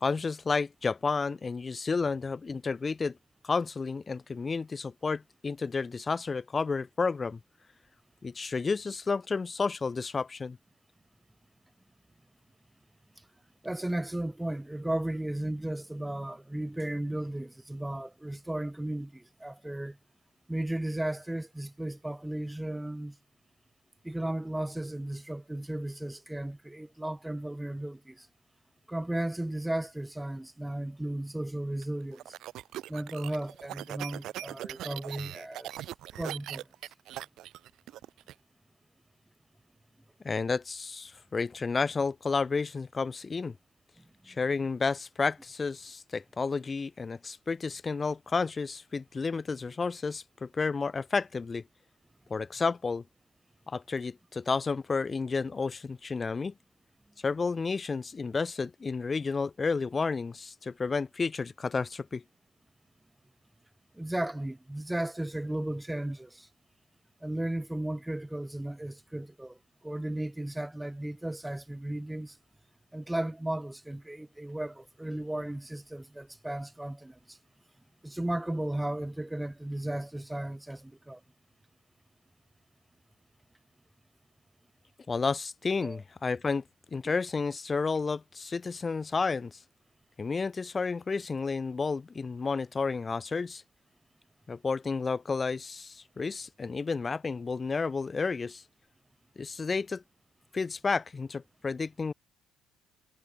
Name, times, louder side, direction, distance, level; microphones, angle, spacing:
voice 1, 0.0-3.2 3.4-7.4 8.2-10.6 40.2-43.5 44.3-51.6 52.3-53.0 53.7-56.5 57.2-62.2 85.1-86.6 86.9-89.6 90.2-93.6 94.5-98.6 99.4-100.0 100.5-102.1, left 4 dB, 25° left, 1.0 m, -31 dB
voice 2, 13.6-20.0 20.5-23.2 24.0-28.3 28.9-32.2 32.9-35.7 36.1-36.6 44.3-44.4 64.0-66.5 67.2-69.6 69.8-72.3 72.9-77.4 78.0-81.2 85.8-86.0, right 1 dB, 5° right, 2.2 m, -35 dB
sound 1, 31.8-38.3, right 13 dB, 65° right, 1.4 m, -40 dB
cardioid pair, 130°, 0 cm